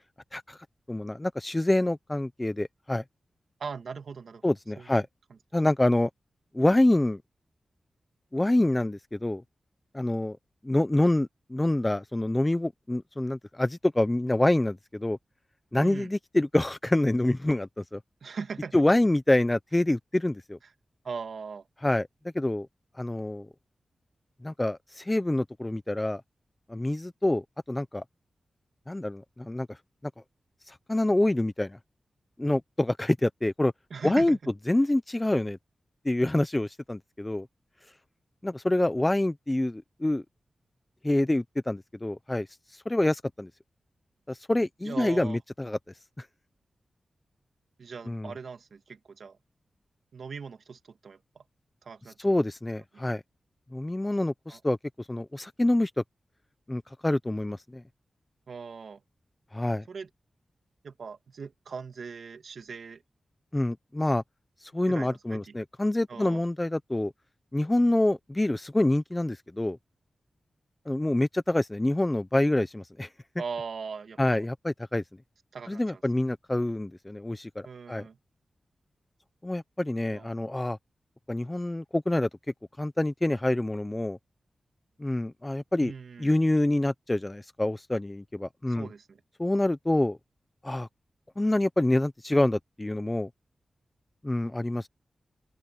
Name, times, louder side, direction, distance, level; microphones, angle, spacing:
voice 1, 0.9-3.0 4.4-5.1 5.5-6.1 6.5-7.2 8.3-9.4 9.9-10.4 10.6-15.2 15.7-18.0 18.7-20.6 21.8-22.1 22.3-22.7 23.0-23.5 24.4-26.2 26.7-28.0 28.9-29.7 30.7-31.8 32.4-33.7 34.0-34.4 34.7-35.6 36.0-37.5 38.4-40.2 41.0-42.5 42.9-43.5 44.3-45.8 46.2-46.3 48.1-48.3 52.2-53.2 53.7-54.8 55.1-55.9 56.7-57.8 59.5-59.8 63.5-64.2 64.7-67.1 67.5-69.8 70.9-73.1 74.2-75.0 75.7-78.0 79.4-80.8 81.3-82.3 82.8-84.2 85.0-85.9 86.2-88.9 89.4-90.2 90.6-90.9 91.4-93.3 94.2-94.9, left 1 dB, 15° left, 0.8 m, -26 dB
voice 2, 3.6-4.4 4.8-5.0 15.8-16.1 18.2-18.7 21.0-21.7 33.9-34.4 44.8-45.4 47.8-49.4 50.1-51.4 51.8-52.2 52.9-53.0 54.5-54.6 58.5-59.0 59.9-60.1 60.8-63.0 64.9-65.6 66.1-66.4 73.4-74.4 75.5-76.0 77.6-78.2 80.1-80.3 85.8-86.3 88.7-89.2, right 5 dB, 75° right, 2.2 m, -40 dB
wide cardioid pair, 80°, 0 cm